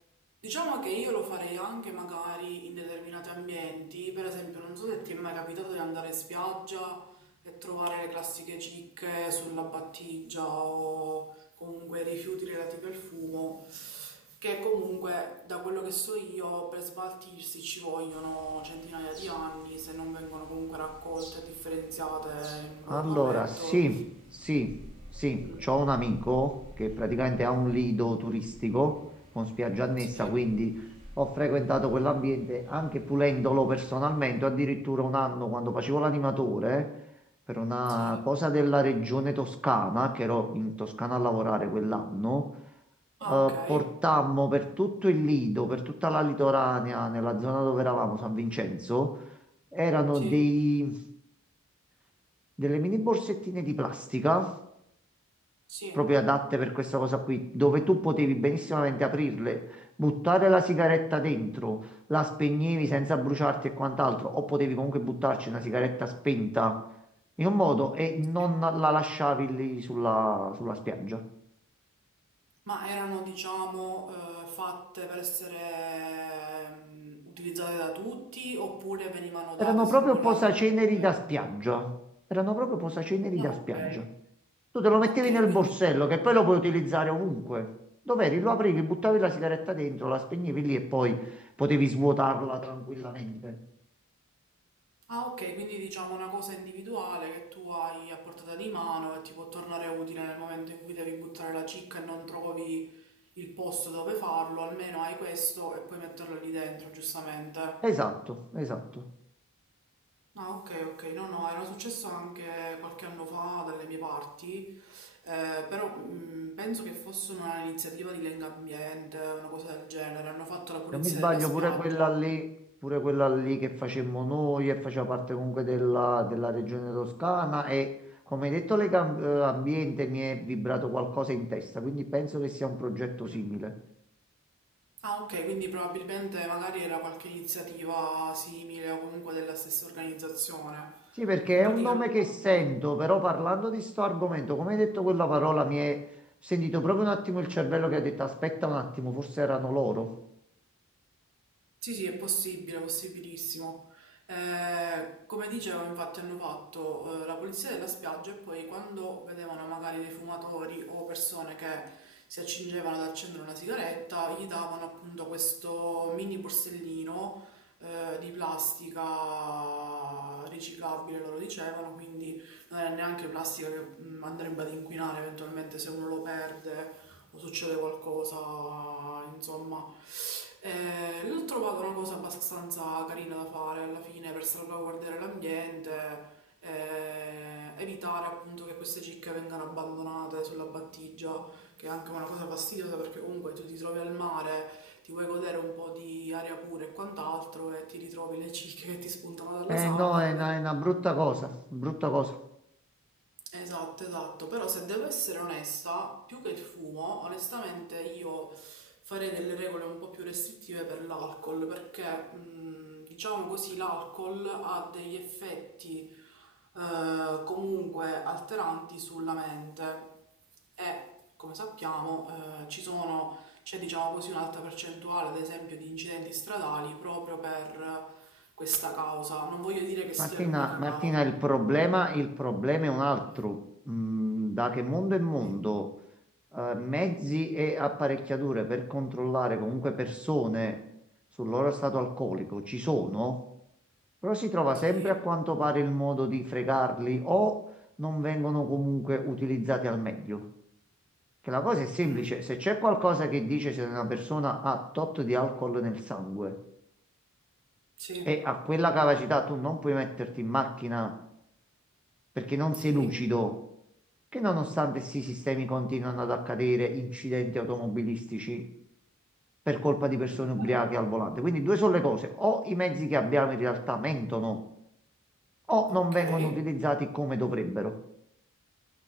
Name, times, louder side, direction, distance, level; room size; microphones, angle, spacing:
voice 1, 0.4-23.8 25.4-25.7 30.0-30.3 37.9-38.2 43.2-43.9 50.1-50.4 55.7-56.0 72.7-80.7 80.9-81.1 83.3-84.1 85.0-85.7 86.1-86.2 95.1-107.8 110.3-122.1 133.2-133.5 135.0-141.2 141.5-142.6 151.8-200.5 203.5-220.1 220.8-221.1 221.4-231.3 231.6-231.7 233.3-233.4 235.4-235.6 244.8-245.1 252.0-252.3 258.0-258.3 262.8-263.2 270.3-270.7 275.9-276.5, right 4 dB, 65° right, 1.2 m, -36 dB
sound 1, 18.1-34.5, equal, 40° right, 2.7 m, -50 dB
voice 2, 22.9-24.0 24.3-24.7 25.1-28.9 29.3-30.8 31.2-36.9 37.5-42.4 43.3-49.1 49.7-51.0 52.6-54.5 56.0-61.8 62.1-66.8 67.4-71.2 79.6-81.9 82.3-84.0 84.7-87.7 88.1-93.6 107.8-109.0 120.9-122.4 122.8-127.9 128.3-133.7 141.2-146.0 146.4-150.1 199.7-202.3 230.2-233.6 233.9-235.9 236.5-240.8 241.4-243.4 244.2-247.6 248.0-250.4 251.4-256.6 258.3-261.1 262.4-263.5 264.3-268.7 269.7-274.6 275.7-277.9, equal, 5° right, 0.7 m, -28 dB
12.0 x 8.7 x 2.8 m
head